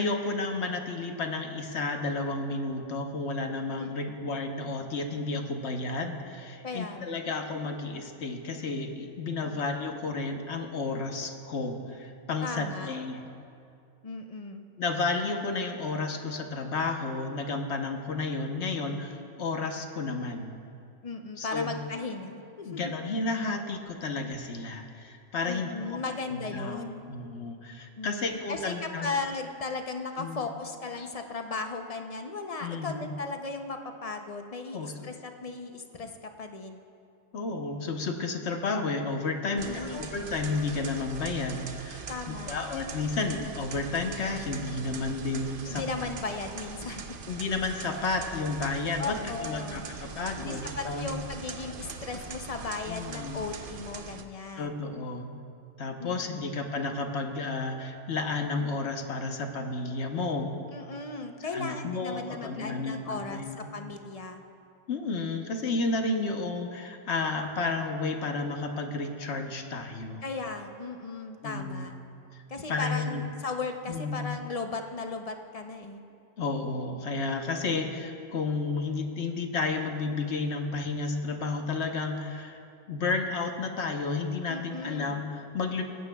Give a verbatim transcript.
Ayoko nang manatili pa ng isa, dalawang minuto kung wala namang required na O T at hindi ako bayad. Kaya Hindi nga. talaga ako mag-i-stay kasi bina-value ko rin ang oras ko Tama. pang-saglit. Mm. Na-value ko na yung oras ko sa trabaho, nagampanan ko na yun, ngayon oras ko naman. Mm, para So, magpahinga. gano'n, hinahati ko talaga sila para hindi ako Mm, maganda ma-burnout, yun. oo. Kasi Mm, kung kasi nagka kapag talagang hmm. naka-focus ka lang sa trabaho ganyan, wala, ikaw din Hmm. talaga yung mapapagod, mai-i-stress at mai-i-stress ka pa din. Oo, subsob ka sa trabaho, eh, overtime ka, overtime hindi ka naman bayad, 'di ba? Tama. Or at minsan overtime ka hindi naman din Hindi sapat naman bayad minsan. hindi naman sapat yung bayad, ba't ka pa Oo. Hindi magpapakapagod, 'di sapat ba? yung nagiging stress mo sa bayad ng Mm. O-T mo, ganyan. Totoo. Tapos hindi ka pa nakapag, ah, laan ng oras para sa pamilya mo, Mm, sa anak kailangan din mo naman na kapag maglaan ng oras sa pamilya. Mm, kasi yun na rin yoong, ah, parang way para makapag-recharge tayo. Kaya mm, tama. Mm. Kasi Para hindi parang sa work kasi parang hmm. lowbat na lowbat ka na, eh. Oo, kaya kasi kung hindi hindi tayo magbibigay ng pahinga sa trabaho talagang burnout na tayo, hindi natin alam Mm. maglu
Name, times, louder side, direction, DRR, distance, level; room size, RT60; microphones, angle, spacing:
voice 1, 0.0-13.2 14.8-20.6 21.4-21.7 22.6-29.1 30.2-30.5 31.0-31.1 32.6-33.1 34.7-34.9 37.3-45.8 47.3-51.1 52.9-53.4 54.6-55.3 55.8-60.5 61.4-63.8 64.9-70.2 71.4-71.9 72.7-73.2 73.9-74.4 76.4-82.6 82.9-85.8, left 3 dB, 55° left, 4 dB, 1.1 m, -32 dB
voice 2, 3.8-4.2 6.6-7.2 9.4-9.6 12.4-13.0 14.0-14.6 21.0-22.9 25.5-27.0 28.0-36.1 36.4-36.8 39.5-40.1 42.1-42.6 45.7-47.0 49.0-49.8 50.4-54.8 56.0-56.5 60.7-64.4 70.2-71.9 72.5-76.0 84.5-85.2, left 3 dB, 40° left, 5 dB, 0.5 m, -36 dB
sound 1, 39.6-54.2, right 5 dB, 50° right, 0.8 m, -41 dB
19.5 x 16.0 x 2.3 m, 2.5 s
omnidirectional pair, 1.4 m